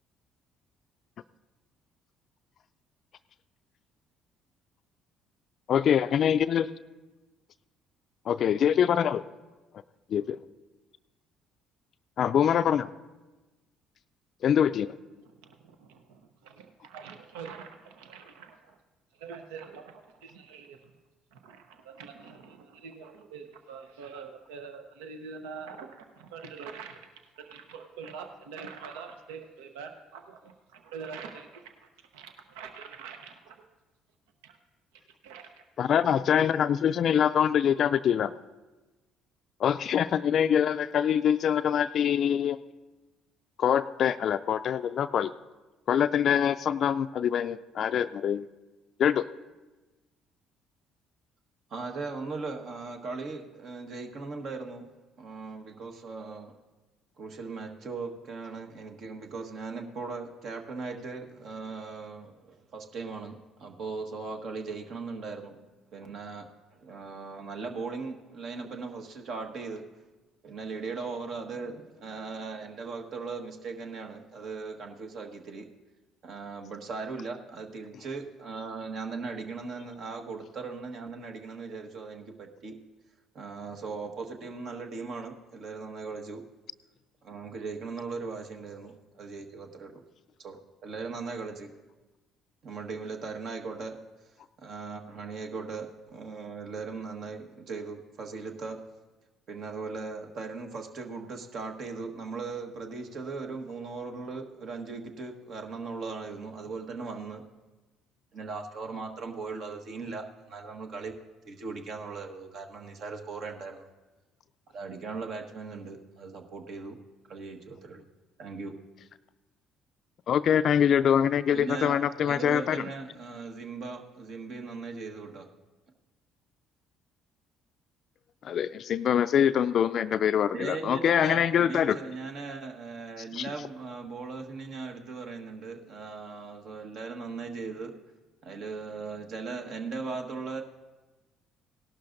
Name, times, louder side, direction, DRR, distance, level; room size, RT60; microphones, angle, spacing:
voice 1, 5.7-6.7 8.3-9.2 10.1-10.4 12.2-12.9 14.4-14.9 35.8-38.3 39.6-42.6 43.6-45.3 45.9-48.5 49.0-49.3 120.3-122.8 128.4-132.0 133.3-133.5, left 9 dB, 55° left, 13 dB, 0.4 m, -24 dB
voice 2, 15.2-18.8 19.1-20.9 21.3-33.6 34.4-34.6 35.2-35.6, right 6 dB, 80° right, 6 dB, 0.8 m, -45 dB
voice 3, 51.7-54.9 55.2-56.5 57.2-65.6 65.9-69.8 70.4-75.7 76.2-82.7 83.3-86.4 87.2-90.0 90.4-90.6 90.8-91.7 92.6-94.3 94.6-98.8 99.5-107.4 108.3-111.1 111.4-113.9 114.7-117.0 117.3-118.1 118.4-118.7 121.5-125.5 130.5-137.9 138.4-140.6, right 4 dB, 55° right, 3 dB, 1.4 m, -38 dB
17.5 x 11.5 x 2.6 m, 1.2 s
hypercardioid pair, 55°, 0 cm